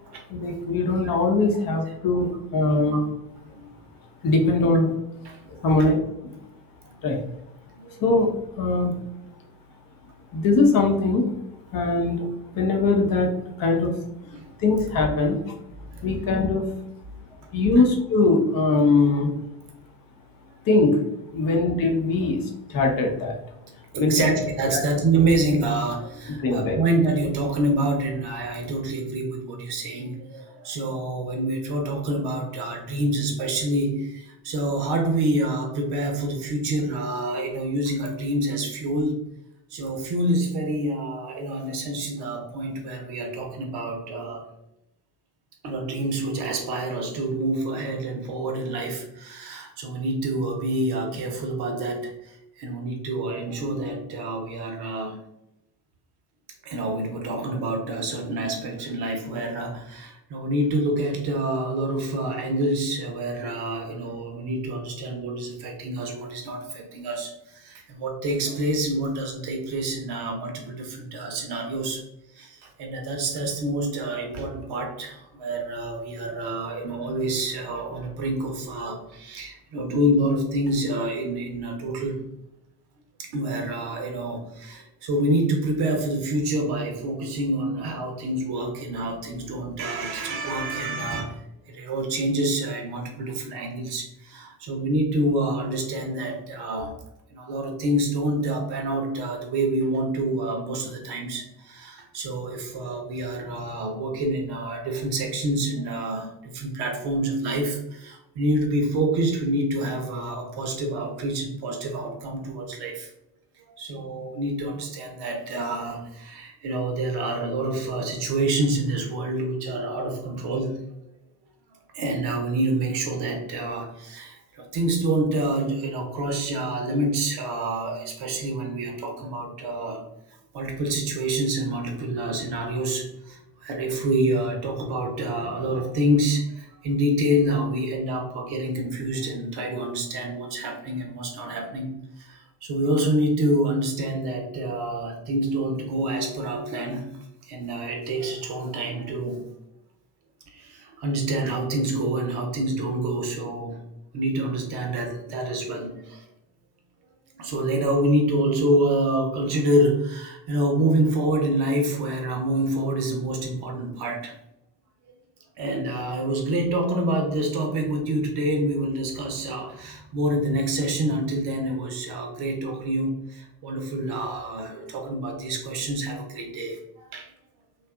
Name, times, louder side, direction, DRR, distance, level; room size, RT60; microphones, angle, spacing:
voice 1, 0.3-3.0 4.2-4.9 5.6-6.3 7.0-7.2 8.0-8.3 8.6-8.9 10.3-11.3 11.7-12.3 12.6-13.9 14.6-15.5 16.0-16.7 17.5-19.3 20.7-21.0 21.3-22.4 22.7-23.4 24.0-24.2 24.7-24.8 26.4-26.8, left 3 dB, 45° left, 2 dB, 0.7 m, -21 dB
voice 2, 1.8-2.3 2.6-2.8 3.5-3.7 4.4-4.5 5.2-5.4 5.6-5.9 6.9-7.0 7.8-8.2 12.5-12.8 14.2-14.5 14.7-14.8 15.7-16.3 17.1-17.2 17.7-17.9 21.3-21.6 23.9-39.2 39.7-44.4 45.6-55.2 56.6-72.0 72.3-82.2 83.2-91.4 91.7-97.0 97.3-113.1 113.7-120.8 121.9-130.0 130.5-141.9 142.2-147.1 147.4-149.4 150.5-153.8 154.1-156.2 157.3-164.3 165.6-177.3, right 1 dB, 50° right, 2 dB, 0.8 m, -27 dB
2.6 x 2.3 x 2.3 m, 0.85 s
hypercardioid pair, 50°, 49 cm